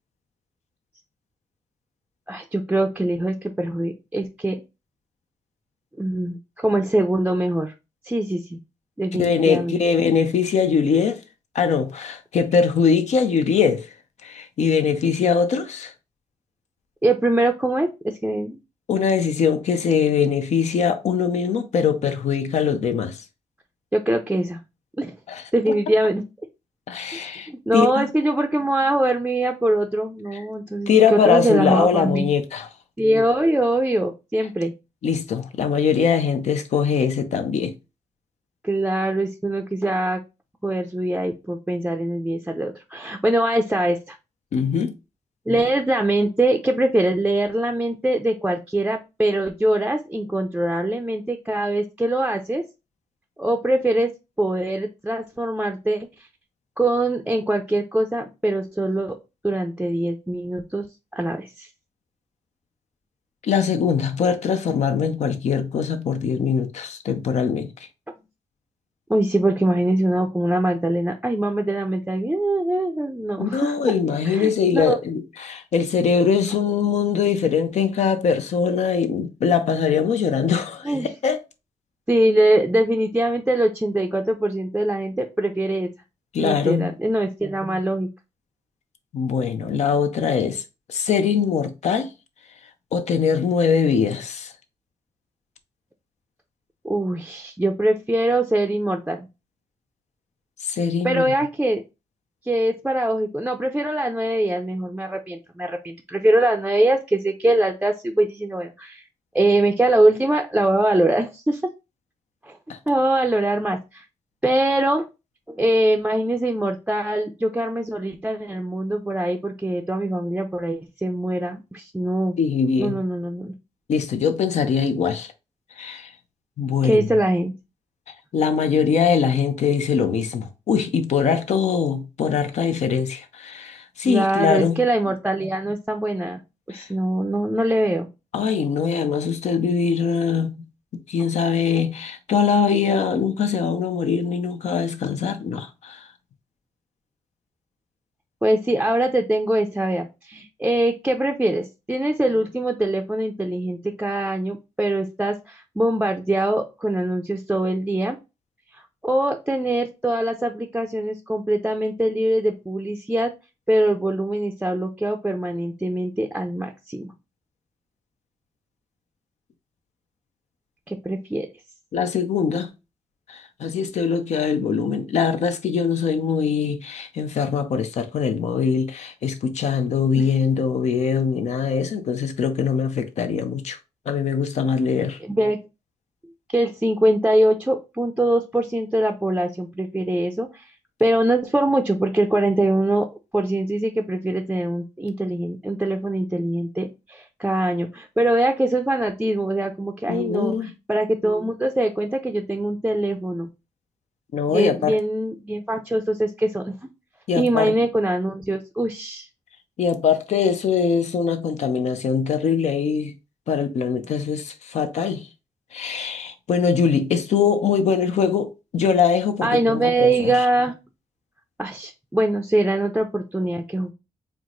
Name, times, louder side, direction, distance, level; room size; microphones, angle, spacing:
voice 1, 2.3-4.6 6.0-7.7 8.1-8.6 9.0-9.8 17.0-17.9 18.2-18.6 23.9-24.6 25.0-25.1 25.5-26.2 27.1-32.3 33.0-34.7 38.6-40.2 40.6-44.2 45.5-52.6 53.4-54.1 54.4-56.1 56.8-59.1 59.4-60.8 61.1-61.7 69.1-73.8 74.2-75.0 80.8-81.1 82.1-85.9 86.4-88.1 96.8-99.3 101.0-101.8 102.5-109.0 109.3-111.6 112.5-112.6 112.9-114.0 114.4-115.1 115.5-122.4 122.8-123.6 126.8-127.5 134.0-136.4 136.7-138.1 148.4-158.2 159.0-163.3 163.7-167.1 170.9-171.5 180.2-180.3 185.2-185.6 186.5-190.7 191.0-193.1 193.3-203.5 204.5-206.7 207.3-209.3 219.4-220.7 221.6-223.9, right 1 dB, 10° right, 0.5 m, -22 dB
voice 2, 9.2-11.2 11.5-13.9 14.2-15.9 18.9-23.2 25.3-25.4 26.9-28.1 30.9-32.7 35.0-37.7 44.5-44.9 63.4-67.7 73.4-81.0 81.2-81.4 86.3-86.9 89.1-90.6 90.9-92.1 92.9-94.5 100.6-101.3 112.7-112.8 122.4-123.0 123.9-125.3 125.8-126.1 126.6-127.1 128.3-134.8 136.7-136.9 138.3-140.6 140.9-146.0 171.9-172.7 173.3-183.8 184.1-185.2 200.1-200.7 204.3-205.0 207.3-207.7 209.8-213.1 213.5-215.3 215.7-220.3, left 6 dB, 70° left, 0.7 m, -22 dB
4.5 x 2.1 x 3.8 m
cardioid pair, 90°, 12 cm